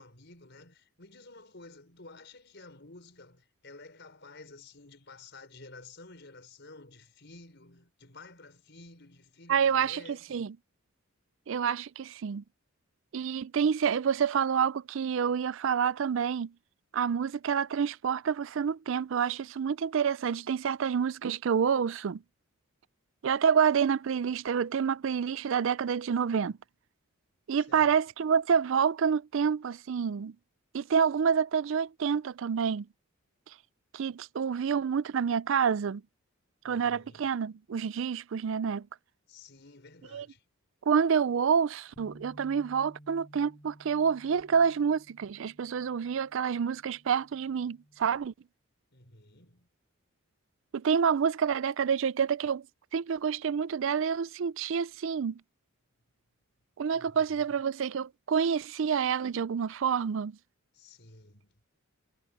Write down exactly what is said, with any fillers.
amigo, né? Me diz uma coisa, tu acha que a música ela é capaz assim de passar de geração em geração, de filho, de pai para filho, de filho Ah, para eu acho que neto? sim. Eu acho que sim. E tem, ce- você falou algo que eu ia falar também. A música, ela transporta você no tempo. Eu acho isso muito interessante. Tem certas músicas que eu ouço. Eu até guardei na playlist. Eu tenho uma playlist da década de noventa. E Certo. parece que você volta no tempo, assim. E tem algumas até de oitenta também, que t- ouviam muito na minha casa quando eu era Uhum. pequena. Os discos, né, na época. Sim, verdade. Quando eu ouço, eu também volto no tempo porque eu ouvi aquelas músicas. As pessoas ouviam aquelas músicas perto de mim, sabe? Uhum. E tem uma música da década de oitenta que eu sempre gostei muito dela e eu senti assim. Como é que eu posso dizer Uhum. pra você que eu conhecia ela de alguma forma? Sim.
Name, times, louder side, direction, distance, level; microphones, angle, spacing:
voice 1, 0.0-10.5 27.6-28.0 36.6-37.3 39.3-40.4 48.9-49.7 56.9-57.6 60.7-61.6, left 3 dB, 55° left, 5.6 m, -52 dB
voice 2, 9.5-10.0 10.3-10.5 11.5-12.4 13.1-16.5 16.9-22.2 23.2-26.6 27.5-30.3 30.7-32.9 33.9-36.0 36.6-38.9 40.1-40.3 40.9-48.3 50.7-52.6 52.9-55.4 56.8-60.4, right 7 dB, 60° right, 0.4 m, -28 dB
Bass guitar, 42.0-48.2, right 1 dB, 20° left, 4.8 m, -56 dB
head